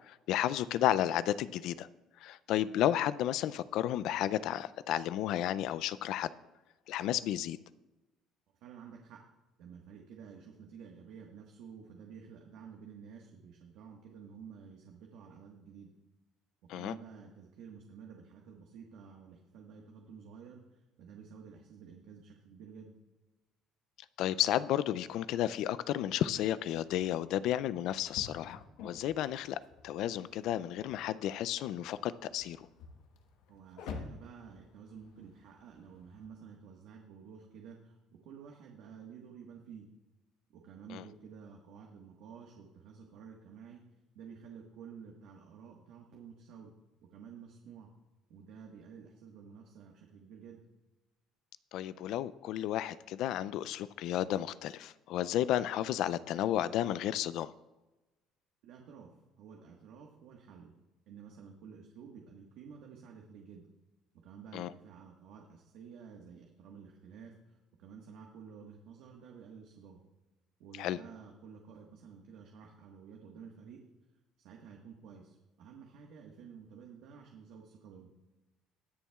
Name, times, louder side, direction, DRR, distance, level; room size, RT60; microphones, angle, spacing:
voice 1, 0.1-1.9 2.2-6.3 6.9-7.6 16.7-16.9 24.2-29.6 29.8-32.7 40.9-41.0 51.7-57.5 64.5-64.7 70.8-71.0, left 12 dB, 65° left, 16 dB, 0.3 m, -32 dB
voice 2, 8.6-9.2 9.6-15.9 16.6-23.0 33.5-39.9 40.5-43.8 44.1-46.7 47.1-47.9 48.3-50.6 58.6-60.7 61.1-63.7 64.2-70.0 70.6-73.8 74.4-78.1, right 6 dB, 75° right, 0 dB, 1.4 m, -51 dB
sound 1, 27.3-36.3, left 5 dB, 80° left, 1.2 m, -51 dB
21.0 x 7.2 x 2.3 m, 1.1 s
cardioid pair, 145°, 0 cm